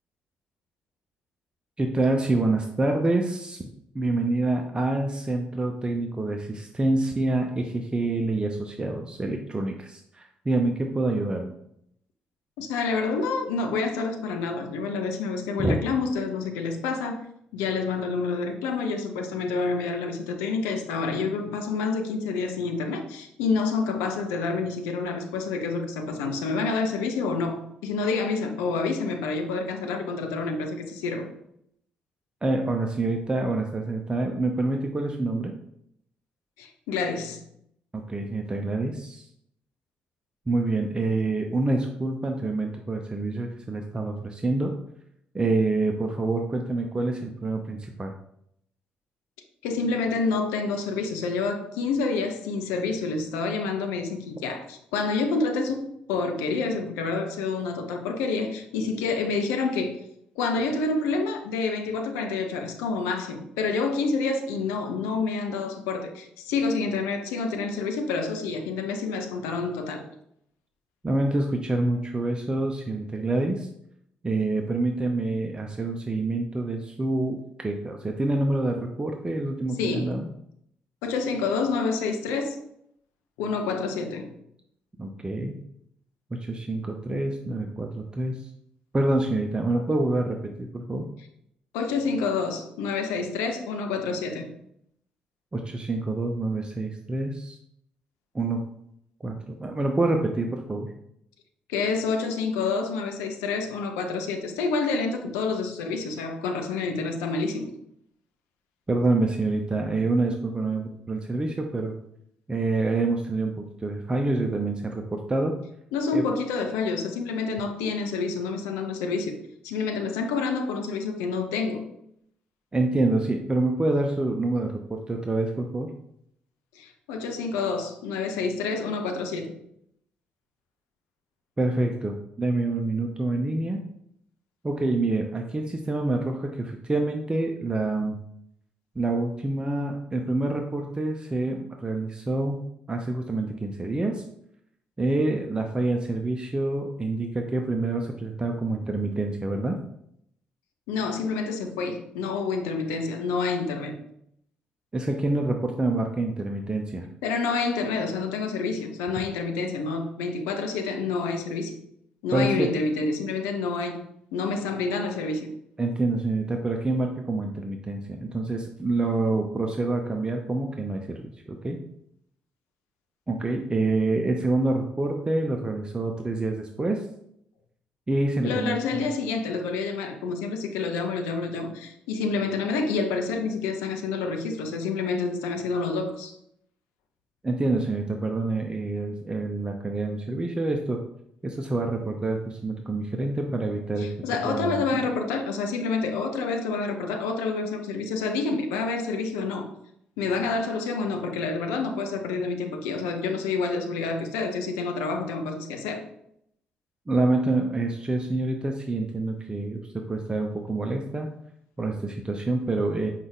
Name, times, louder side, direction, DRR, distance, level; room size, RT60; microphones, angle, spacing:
voice 1, 1.8-3.7 3.9-11.5 15.6-15.8 32.4-35.5 37.9-39.2 40.5-44.7 45.3-48.1 71.0-73.7 74.2-80.3 85.0-85.6 86.3-88.4 88.9-91.1 95.5-97.6 98.3-98.6 99.2-100.9 108.9-111.9 112.5-115.6 116.1-116.2 122.7-125.9 131.6-133.8 134.6-138.2 139.0-144.2 145.0-149.8 154.9-157.0 162.3-162.8 165.8-171.8 173.3-177.0 178.1-179.1 187.4-191.0 191.4-194.1 194.4-195.0 207.1-209.8 210.1-211.3 211.8-213.1, right 2 dB, 20° right, 3 dB, 0.5 m, -27 dB
voice 2, 12.6-17.2 17.5-31.3 36.6-37.4 49.6-60.0 60.4-70.0 79.8-80.2 81.0-82.6 83.4-84.4 91.7-94.5 101.7-107.7 115.9-119.4 119.6-121.8 126.7-129.5 150.9-154.0 157.2-161.7 162.2-164.1 164.3-165.5 178.4-186.4 194.0-199.7 200.2-206.0, left 4 dB, 70° left, 4 dB, 0.5 m, -28 dB
5.2 x 2.4 x 3.6 m, 0.73 s
figure-of-eight pair, 40°, 5 cm